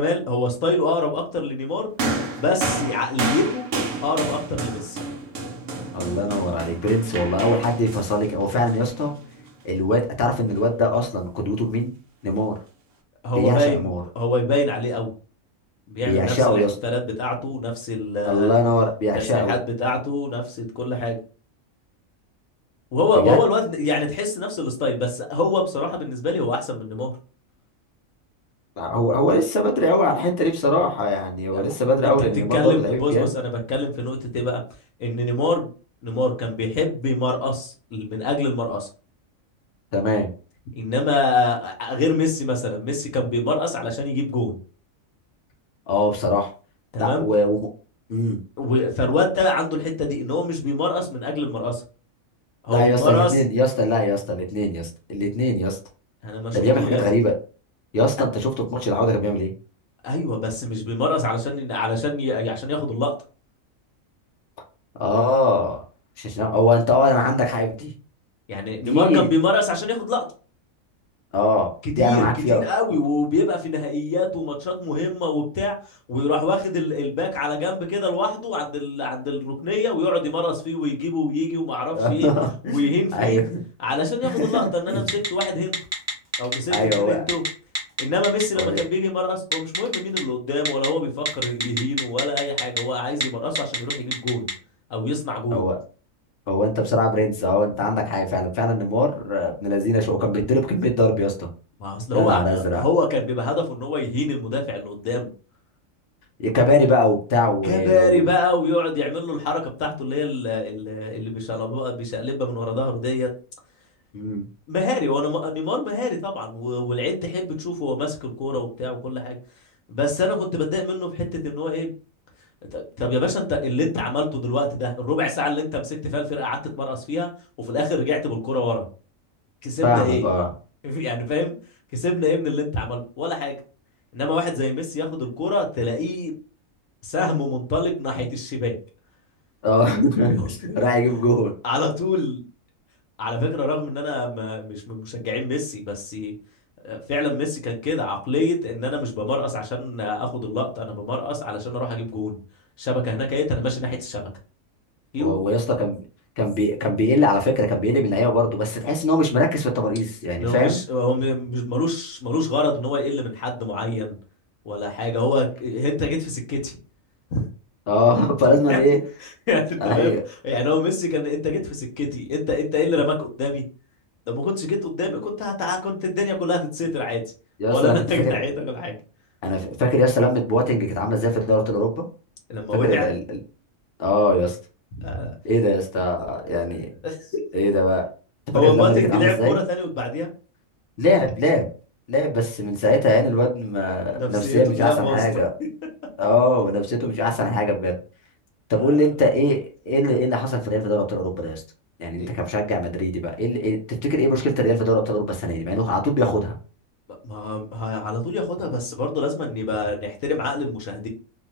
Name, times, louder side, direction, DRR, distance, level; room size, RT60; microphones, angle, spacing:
voice 1, 0.0-1.9 2.4-3.7 4.0-5.0 13.2-13.9 14.2-15.1 15.9-18.5 19.1-21.2 22.9-27.1 31.5-31.6 32.0-32.1 32.5-34.6 35.0-35.7 36.0-38.9 40.8-44.6 46.9-47.3 48.6-51.8 52.6-53.3 56.2-57.1 60.0-63.1 68.5-70.2 71.8-75.7 76.1-82.3 82.6-83.4 83.8-85.8 86.4-87.4 88.0-94.5 94.9-95.7 101.8-105.3 107.6-113.3 114.7-119.4 119.9-121.9 122.7-127.3 127.7-128.8 129.6-130.3 130.8-131.6 131.9-133.6 134.1-136.3 137.0-138.7 140.2-140.9 141.6-142.4 143.2-146.3 146.8-152.4 152.8-154.3 155.1-155.5 160.4-164.2 164.7-166.7 167.3-167.4 168.7-168.8 169.5-170.1 170.4-173.6 174.3-177.2 177.7-179.0 182.5-183.1 185.0-185.4 186.5-186.8 187.0-187.4 188.5-190.3 194.1-195.2 195.6-195.7 198.7-199.1 202.2-202.3 207.2-211.1, left 3 dB, 75° left, 3 dB, 1.1 m, -24 dB
sound 1, 2.0-9.5 10.5-10.6, right 3 dB, 70° right, 0.9 m, -30 dB
voice 2, 5.9-9.1 9.6-11.9 12.2-12.5 13.4-14.0 16.1-16.7 18.3-19.6 23.2-23.4 28.8-33.3 39.9-40.3 45.9-46.5 47.0-47.6 48.1-48.4 52.7-55.8 56.5-57.3 57.9-59.5 65.0-65.8 66.2-67.9 68.7-69.3 71.3-72.6 81.9-83.6 84.2-85.1 86.7-87.3 88.6-88.8 95.5-95.7 96.5-101.5 102.1-102.8 106.4-108.3 114.1-114.5 129.8-130.5 139.6-140.4 140.8-141.5 155.2-156.0 156.4-160.8 167.9-169.0 169.8-170.2 177.6-177.9 178.2-178.4 179.4-182.0 182.8-183.4 184.0-184.6 185.4-186.9 187.5-188.1 188.5-189.6 191.0-191.7 192.1-195.5 196.2-198.0 198.7-199.6 199.9-201.6 202.0-206.5, left 1 dB, 55° left, 2 dB, 0.7 m, -21 dB
Telephone, 85.1-85.4 85.7-86.9 87.3-87.5 87.7-88.8 89.5-90.2 90.7-90.9 91.3-92.8 93.1-93.2 93.6-94.5, equal, 20° right, 0.5 m, -24 dB
2.7 x 2.4 x 2.9 m, 0.36 s
omnidirectional pair, 1.4 m